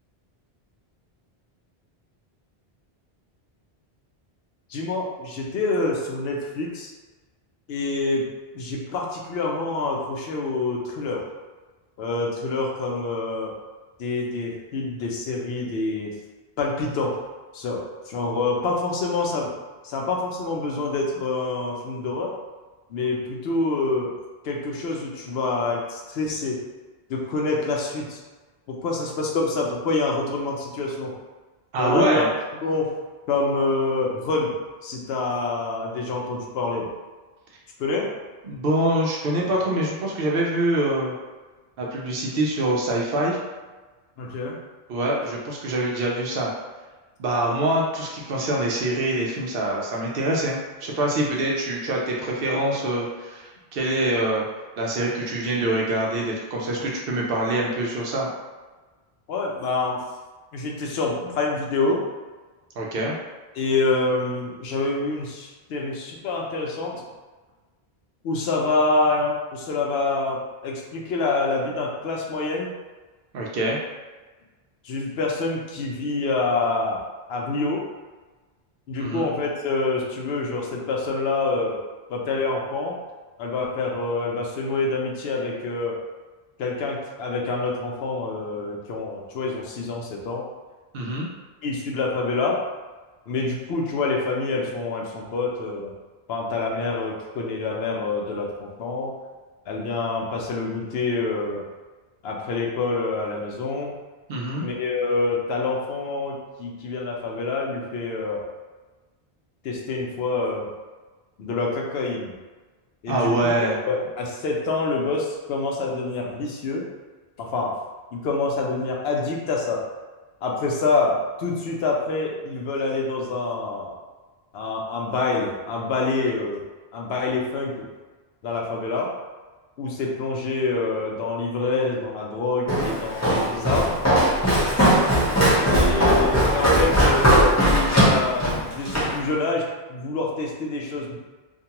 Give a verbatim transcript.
Dis-moi, j'étais euh, sur Netflix et j'ai particulièrement accroché au thriller. Euh, thriller comme euh, des, des films, des séries, des palpitants. Ça. Genre, euh, pas forcément, ça, ça n'a pas forcément besoin d'être euh, un film d'horreur, mais plutôt euh, quelque chose où tu vas être stressé, de connaître la suite. Pourquoi ça se passe comme ça? Pourquoi il y a un retournement de situation? Ah Euh, ouais? bon, comme euh, Run, si t'as déjà entendu parler. Tu connais? Bon, je connais pas trop, mais je pense que j'avais vu euh, la publicité sur Sci-Fi. Ok. Ouais, je pense que j'avais déjà vu ça. Bah moi, tout ce qui concerne les séries, les films, ça, ça m'intéresse, hein. Je sais pas si peut-être tu, tu as tes préférences, euh, quelle est euh, la série que tu viens de regarder, des trucs comme ça. Est-ce que tu peux me parler un peu sur ça? Ouais, ben, j'étais sur Prime Video Ok. et euh, j'avais vu une série super intéressante où ça va, où cela va expliquer la, la vie d'une classe moyenne, Ok. d'une personne qui vit à, à Rio. Du coup, en Mhm. fait, euh, si tu veux, genre, cette personne-là, euh, quand elle est enfant, elle va faire, euh, elle va se nouer d'amitié avec euh, quelqu'un, qui- avec un autre enfant euh, qui ont, tu vois, ils ont six ans, sept ans, Mhm. issus de la favela. Mais du coup, tu vois, les familles, elles sont, elles sont potes. euh, Enfin, t'as la mère euh, qui connaît la mère euh, de l'autre enfant. Elle vient passer le goûter euh, après l'école euh, à la maison. Mais Mhm. euh, t'as l'enfant qui, qui vient de la favela, lui fait euh, tester une fois euh, de la cocaïne. Et Ah du coup, ouais. euh, à sept ans, le boss commence à devenir vicieux. Enfin, il commence à devenir addict à ça. Après ça, tout de suite après, ils veulent aller dans un, un, un bail, un ballet, euh, un baile funk dans la favela, où c'est plongé euh, dans l'ivresse, dans la drogue et dans tout ça. Et, et en fait, euh, il va, de ce plus jeune âge, vouloir tester des choses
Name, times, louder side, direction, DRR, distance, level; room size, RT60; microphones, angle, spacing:
voice 1, 4.7-6.9 7.7-8.3 8.5-11.2 12.0-13.5 14.0-16.1 16.6-17.2 17.5-19.5 19.8-22.3 22.9-24.1 24.4-26.6 27.1-28.2 28.7-31.1 31.8-32.2 32.6-32.9 33.3-34.5 34.8-36.9 37.8-38.1 44.2-44.6 59.3-60.0 60.5-62.0 63.6-67.0 68.2-72.7 74.8-77.0 77.3-77.8 78.9-81.8 82.1-82.9 83.4-86.0 86.6-90.4 91.6-92.6 93.3-95.9 96.3-99.1 99.7-101.6 102.2-103.9 104.6-108.5 109.6-110.7 111.4-112.3 113.0-113.3 113.9-116.8 117.4-117.7 118.1-119.8 120.4-123.9 124.5-126.6 126.9-127.7 128.4-129.1 129.8-134.0 135.6-139.6 139.9-141.1, left 3 dB, 75° left, -1 dB, 0.8 m, -26 dB
voice 2, 31.7-32.3 38.4-41.1 41.8-43.4 44.9-46.5 47.2-54.4 54.8-58.3 62.8-63.1 73.3-73.8 79.0-79.3 90.9-91.3 104.3-104.7 113.1-113.8, right 1 dB, 70° right, -3 dB, 0.7 m, -24 dB
Walk footsteps, 132.7-139.1, equal, 15° left, 0.7 m, -19 dB
2.5 x 2.3 x 2.8 m, 1.3 s
omnidirectional pair, 1.1 m